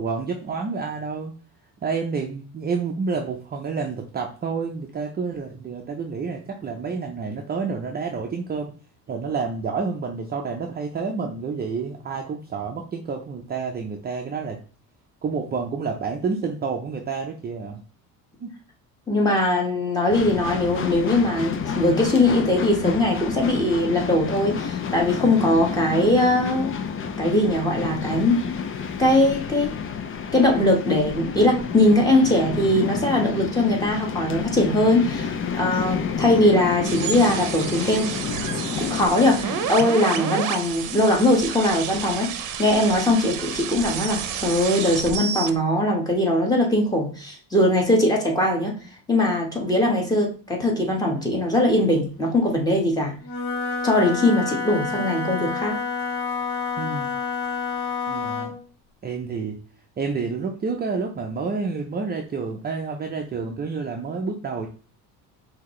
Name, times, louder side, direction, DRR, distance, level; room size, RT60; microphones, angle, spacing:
voice 1, 0.0-1.3 1.8-8.7 9.1-14.6 15.2-17.8 18.4-18.5 56.8-57.1 58.1-58.6 59.0-59.6 60.0-64.7, right 5 dB, 25° right, 2 dB, 0.6 m, -29 dB
voice 2, 19.1-26.7 27.2-28.4 29.0-29.7 30.3-38.1 38.8-48.7 49.1-53.1 53.8-55.8, left 1 dB, 10° left, 0 dB, 1.5 m, -21 dB
sound 1, 20.1-39.7, left 6 dB, 35° left, 0.6 m, -30 dB
sound 2, 36.8-45.5, right 8 dB, 55° right, 0.8 m, -30 dB
Wind instrument woodwind instrument, 53.2-58.6, left 4 dB, 60° left, 1.9 m, -28 dB
5.6 x 2.9 x 3.1 m, 0.40 s
cardioid pair, 115°, 37 cm